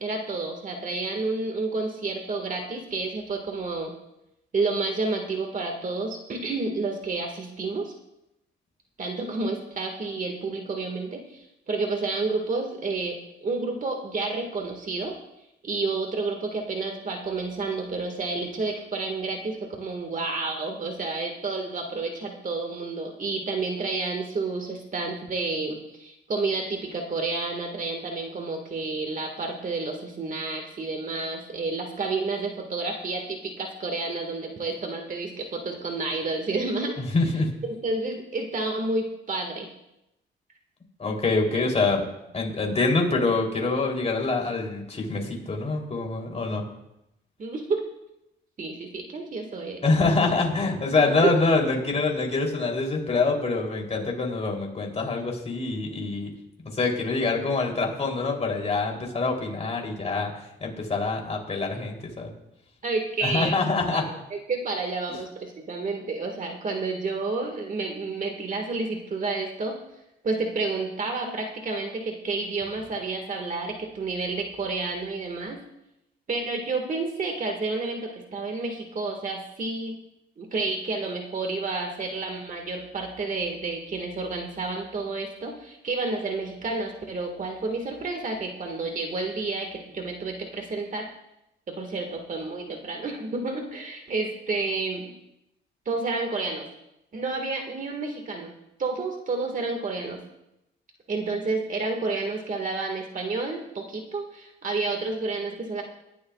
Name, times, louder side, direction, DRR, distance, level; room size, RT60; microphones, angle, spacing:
voice 1, 0.0-3.9 4.5-7.9 9.0-13.2 13.4-15.2 15.6-37.0 37.6-39.7 47.4-47.8 48.6-49.8 51.0-51.3 62.8-63.5 63.9-69.8 70.2-75.6 76.3-80.0 80.4-91.1 91.7-95.1 95.9-96.7 97.1-98.5 98.8-100.2 101.1-105.8, right 3 dB, 40° right, 3 dB, 1.8 m, -30 dB
voice 2, 37.0-37.5 41.0-42.0 42.3-46.6 49.8-56.3 56.6-60.3 60.6-62.3 63.2-64.0, left 3 dB, 30° left, 0 dB, 3.3 m, -25 dB
19.5 x 11.5 x 2.4 m, 0.86 s
cardioid pair, 90°, 20 cm